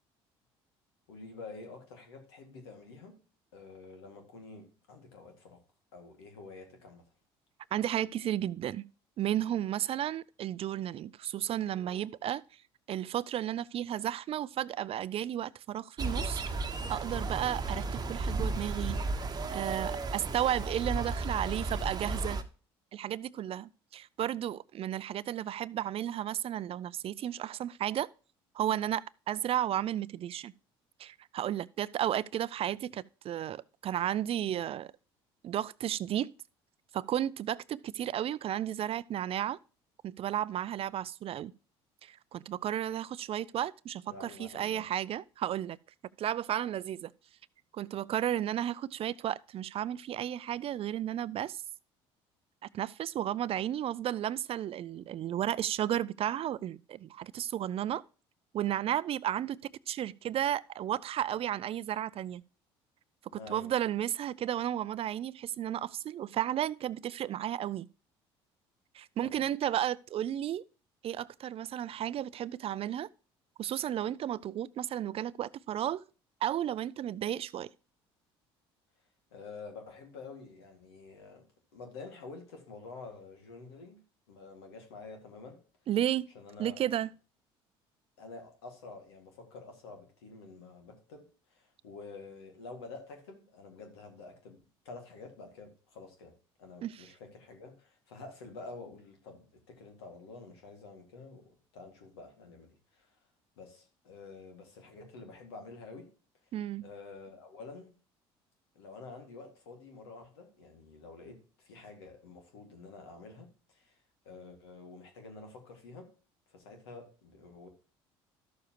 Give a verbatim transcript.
قولي بقى ايه اكتر حاجة بتحبي تعمليها أه لما تكوني عندك اوقات فراغ، او ايه هواياتك عامة؟ عندي حاجات كتير جدا، منهم مثلا الجورنالينج، خصوصا لما يبقى الفترة اللي أنا فيها زحمة وفجأة بقى جالي وقت فراغ في النص. أقدر بقى أرتب كل حاجة جوه دماغي، آه، أستوعب إيه اللي أنا داخلة عليه فأبقى جاهزة. الحاجات دي كلها برضو من الحاجات اللي بحب أعملها. مثلا لو نفسيتي مش أحسن حاجة، هو إن أنا أزرع وأعمل مديتيشن. هقول لك جت أوقات كده في حياتي كانت كان عندي ضغط شديد، فكنت بكتب كتير قوي، وكان عندي زرعة نعناع كنت بلعب معاها لعبة عسولة قوي. كنت بقرر ان هاخد شوية وقت مش هفكر تلعبي فيه في معاها اي ازاي؟ حاجة. هقولك كانت لعبة فعلا لذيذة. كنت بقرر ان انا هاخد شوية وقت مش هعمل فيه اي حاجة غير ان انا بس اتنفس واغمض عيني وافضل لامسة ال- ال- الورق الشجر بتاعها والحاجات الصغننة. والنعناع بيبقى عنده تكتشر كده واضحة قوي عن اي زرعة تانية، فكنت ايوه. بفضل المسها كده وانا مغمضه عيني بحيث ان انا افصل، وفعلا كانت بتفرق معايا قوي. ممكن ايوه. انت بقى تقولي ايه اكتر مثلا حاجه بتحب تعملها، خصوصا لو انت مضغوط مثلا وجالك وقت فراغ، او لو انت متضايق شويه. أه بقى بحب قوي يعني آه، مبدئيا حاولت في موضوع الجورنالينج، ما ما جاش معايا تماما. ليه عشان ليه انا كده؟ انا اسرع، يعني بفكر اسرع بكتير من ما بكتب. ولو بدأت أكتب أنا بجد هبدأ أكتب ثلاث حاجات، بعد كده خلاص كده أنا مش فاكر حاجة. فهقفل بقى وأقول طب اتكل أنت على الله، أنا مش عايز أعمل كده، وتعال نشوف بقى إحنا هنعمل إيه. بس أه بس الحاجات اللي بحب أعملها أوي، امم. أه أولا لو أنا عندي وقت فاضي مرة واحدة، يعني لو لقيت في حاجة المفروض إن أنا أعملها أه آه، ومحتاج إن أنا أفكر فيها، فساعتها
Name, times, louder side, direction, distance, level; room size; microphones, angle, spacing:
voice 1, 1.1-3.2 3.5-5.6 5.9-7.1 34.5-34.6 44.1-44.9 63.3-63.7 69.2-69.4 79.3-81.4 81.7-84.0 84.3-85.6 86.4-86.8 88.2-94.6 94.8-103.2 103.6-106.1 106.8-107.9 108.8-114.0 114.3-116.1 116.5-117.7, left 3 dB, 85° left, 2.1 m, -49 dB
voice 2, 7.7-8.8 9.2-12.4 12.9-16.4 16.9-19.0 19.5-22.4 22.9-28.1 28.5-30.5 31.0-34.9 35.4-36.3 36.9-39.6 40.0-41.5 42.0-45.8 46.2-47.1 47.7-51.6 52.6-58.0 58.5-62.4 63.3-67.9 68.9-70.6 71.0-73.1 73.6-76.0 76.4-77.7 85.9-86.3 86.6-87.1 96.8-97.1 106.5-106.9, right 11 dB, 50° right, 0.4 m, -33 dB
Beach goers and surf, 16.0-22.4, right 3 dB, 30° right, 1.0 m, -34 dB
12.5 x 6.9 x 2.9 m
hypercardioid pair, 65°, 13 cm